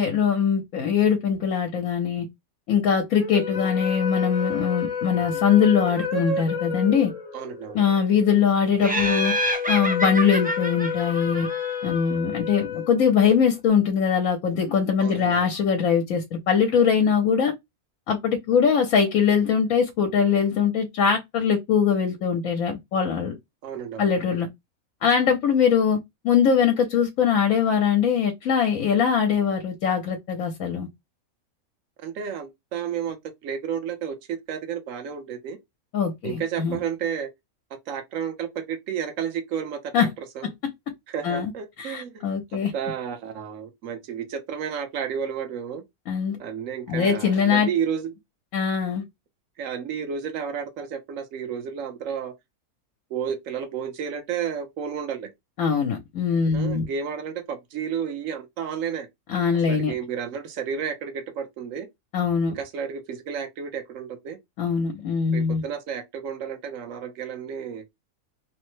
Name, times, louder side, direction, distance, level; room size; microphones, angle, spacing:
voice 1, 0.0-2.3 2.7-7.1 7.7-9.3 9.7-11.5 11.8-17.5 18.1-23.4 24.0-24.5 25.0-26.0 26.2-30.9 35.9-36.8 39.9-40.1 40.4-40.5 41.2-41.5 41.8-42.7 46.1-46.4 46.9-47.7 48.5-49.0 55.6-56.9 59.3-59.9 62.1-62.5 64.6-65.6, left 7 dB, 70° left, 1.1 m, -22 dB
sound 1, 3.1-13.6, left 6 dB, 35° left, 0.7 m, -30 dB
voice 2, 7.3-7.8 15.0-15.5 23.6-24.1 32.0-34.2 34.5-35.6 36.2-37.3 37.9-40.5 41.1-45.8 46.4-48.1 49.6-52.3 53.1-55.3 56.5-59.1 59.7-61.9 62.5-64.4 65.3-67.8, right 7 dB, 65° right, 1.1 m, -32 dB
Laughter, 8.8-12.1, right 1 dB, 15° right, 0.3 m, -28 dB
3.1 x 2.1 x 3.0 m
omnidirectional pair, 1.5 m